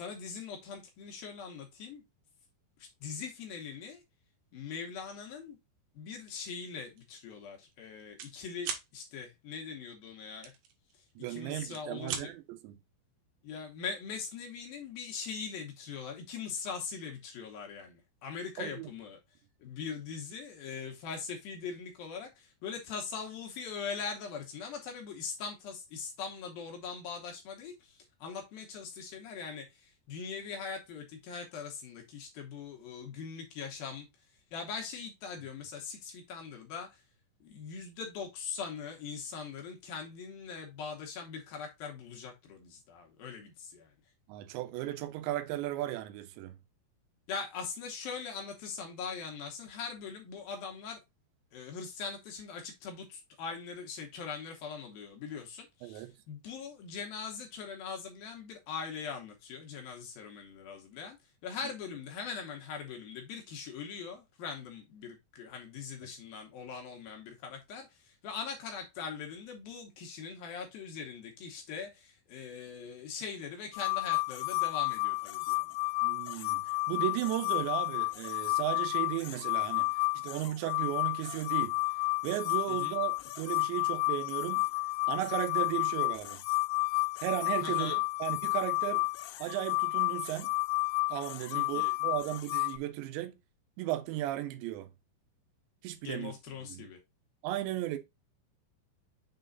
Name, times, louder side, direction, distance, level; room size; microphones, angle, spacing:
voice 1, 0.0-2.0 2.8-4.0 4.5-5.6 5.9-10.5 10.9-12.3 13.4-19.2 19.6-37.0 37.4-43.9 47.3-51.0 51.5-75.8 82.7-83.0 87.6-88.0 91.5-91.9 96.0-97.0, left 6 dB, 70° left, 2.5 m, -41 dB
sound 1, 6.3-6.5 7.0-7.2 7.4-8.3 8.6-8.9 10.4-11.2 11.6-12.3, right 8 dB, 75° right, 2.9 m, -39 dB
voice 2, 11.2-12.8 18.6-18.9 44.3-46.6 55.8-56.1 76.0-79.9 80.2-81.8 82.2-84.7 85.1-86.4 87.2-89.0 89.4-90.5 91.1-93.4 93.8-94.9 95.8-96.3 96.7-96.9 97.4-98.0, right 14 dB, 90° right, 3.0 m, -35 dB
sound 2, 73.7-92.8, left 27 dB, 85° left, 2.7 m, -31 dB
6.7 x 3.8 x 3.9 m
omnidirectional pair, 5.0 m